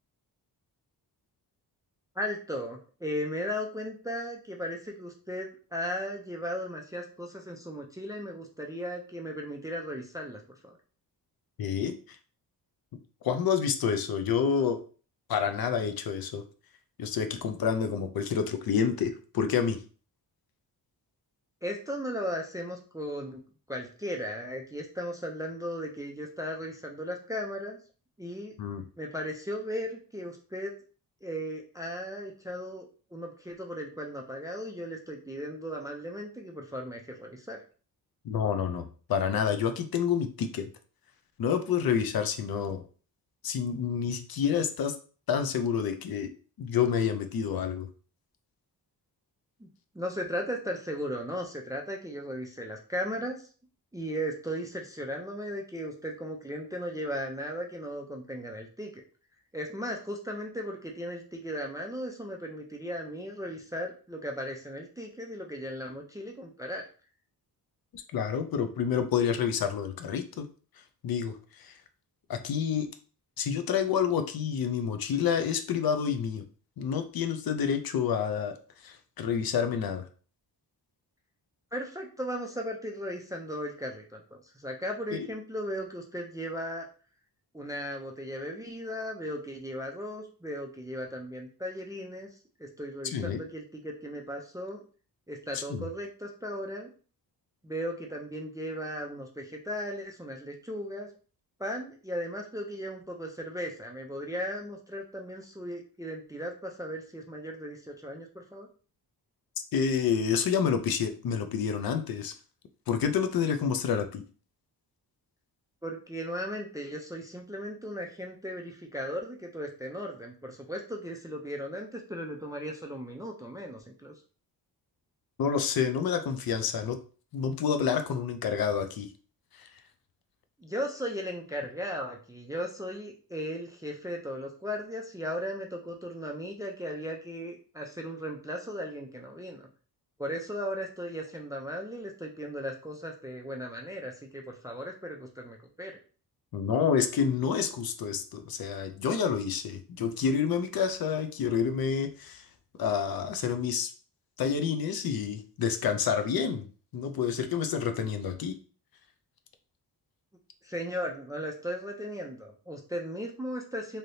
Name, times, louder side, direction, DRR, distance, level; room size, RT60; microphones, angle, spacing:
voice 1, 2.2-10.8 21.6-23.4 23.7-27.8 28.2-28.5 29.0-30.7 31.2-32.9 33.1-37.6 49.6-49.7 49.9-53.5 53.9-59.0 59.5-66.8 81.7-86.9 87.5-94.8 95.3-96.9 97.6-101.1 101.6-108.7 115.8-124.1 130.6-139.6 140.2-146.0 160.6-164.0, equal, 10° right, 1 dB, 0.3 m, -36 dB
voice 2, 11.6-11.9 13.2-14.8 15.3-16.4 17.0-19.8 28.6-28.8 38.2-40.7 41.4-42.8 43.4-45.0 45.3-46.3 46.6-47.9 67.9-70.5 71.0-71.8 72.3-72.9 73.4-76.4 76.8-78.5 78.8-80.0 85.1-85.3 93.0-93.4 95.5-95.9 109.7-112.3 112.9-114.2 125.4-127.0 127.3-129.1 129.5-129.7 146.5-152.5 152.8-153.9 154.4-156.7 156.9-158.6, left 7 dB, 60° left, 8 dB, 0.5 m, -28 dB
3.3 x 2.7 x 2.6 m, 0.38 s
wide cardioid pair, 155°, 40 cm